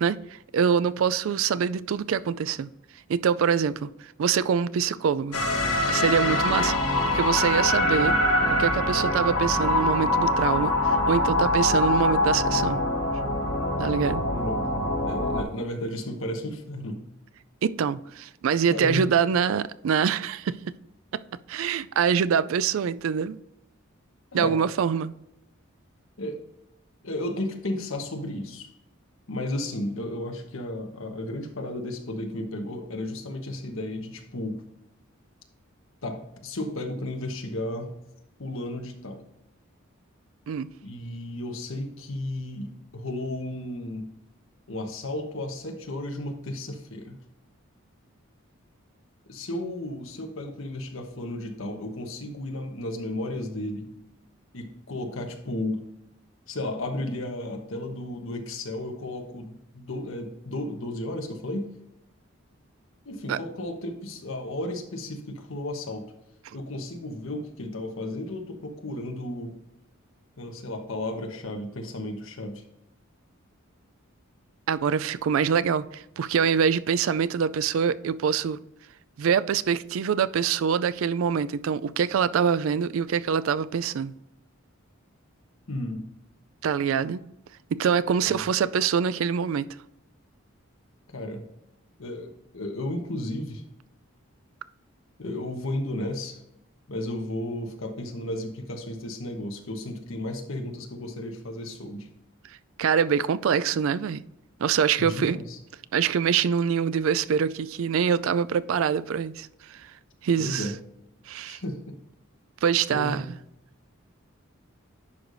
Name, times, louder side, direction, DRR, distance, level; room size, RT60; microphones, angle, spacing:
voice 1, 0.0-2.7 3.1-5.4 5.9-8.1 8.6-12.8 13.8-14.2 17.6-20.6 21.5-23.4 24.3-25.1 40.5-40.7 63.3-63.4 74.7-78.6 79.2-84.1 86.6-87.2 87.7-89.7 102.8-104.2 104.6-105.4 105.9-109.9 110.2-110.7 111.3-111.6 112.6-113.4, right 7 dB, 70° right, 16 dB, 0.3 m, -25 dB
sound 1, 5.3-15.4, left 1 dB, 90° left, 1.2 m, -24 dB
voice 2, 15.0-17.0 18.7-19.1 24.3-24.6 26.2-26.4 27.0-28.7 29.3-34.6 36.0-38.0 38.4-39.2 40.8-44.1 44.7-47.2 49.3-53.9 54.5-55.8 56.5-61.7 63.0-66.1 66.5-69.6 70.4-72.6 85.7-86.0 88.2-88.5 91.1-91.4 92.0-93.6 95.2-96.4 96.9-102.1 105.0-105.6 110.4-110.7 111.5-112.0 112.9-113.2, left 1 dB, 70° left, 4 dB, 1.1 m, -33 dB
10.5 x 4.9 x 2.6 m, 0.83 s
head